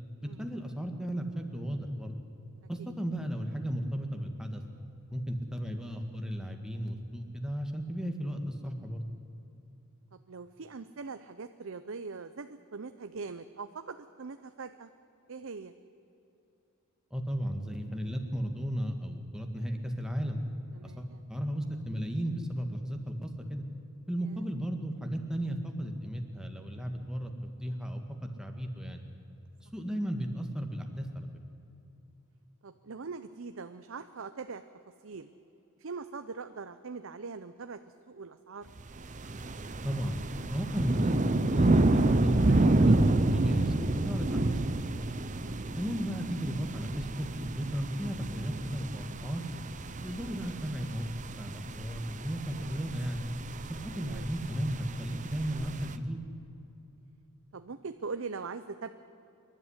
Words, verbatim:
بتخلّي الأسعار تعلى بشكل واضح برضه، أكيد. خاصةً بقى لو الحاجة مرتبطة بالحدث. ممكن تتابعي بقى أخبار اللاعبين والسوق كده عشان تبيعي في الوقت الصح برضه. طب لو في أمثلة لحاجات رياضية زادت قيمتها جامد أو فقدت قيمتها فجأة، إيه هي؟ آه طبعًا، زي فانيلات مارادونا أو كرات نهائي كأس العالم، تمام. أسعارها وصلت لملايين بسبب لحظتها الخاصة كده. في المقابل ياه! برضه حاجات تانية فقدت قيمتها لو اللاعب اتورط في فضيحة أو فقد شعبيته يعني. السوق صح. دايمًا بيتأثر بالأحداث على فكرة. طب لو أنا جديدة ومش عارفة أتابع التفاصيل، في مصادر أقدر أعتمد عليها لمتابعة السوق والأسعار؟ طبعًا، مواقع المتابعة زي بتعرض عن كمان بقى في جروبات على فيسبوك وتويتر فيها تحليلات كده وتوقعات. تقدري بقى تتابعي مواقع بتاع الأخبار ومواقع الرياضة يعني. صفحات اللاعبين كمان هتخليكِ دايمًا عارفة الجديد. طب ممكن تقولي لو عايزة أتابع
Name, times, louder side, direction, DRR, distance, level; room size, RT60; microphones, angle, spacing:
voice 1, 0.2-2.2 2.7-4.6 5.1-9.1 17.1-20.4 20.8-23.6 24.1-28.0 28.4-29.0 29.7-31.3 39.8-40.2 40.5-43.8 44.0-45.1 45.8-49.4 50.0-51.0 51.4-53.2 53.6-56.2, equal, 5° right, 3 dB, 1.8 m, -35 dB
voice 2, 10.1-14.9 15.3-15.7 20.7-21.2 24.2-24.4 32.6-34.6 35.0-35.3 35.8-37.8 38.1-38.7 45.4-45.7 52.5-52.7 53.9-54.3 57.5-58.9, right 4 dB, 60° right, 9 dB, 0.7 m, -42 dB
sound 1, 38.8-56.0, right 2 dB, 35° right, 0.8 m, -30 dB
26.5 x 11.5 x 9.8 m, 2.9 s
head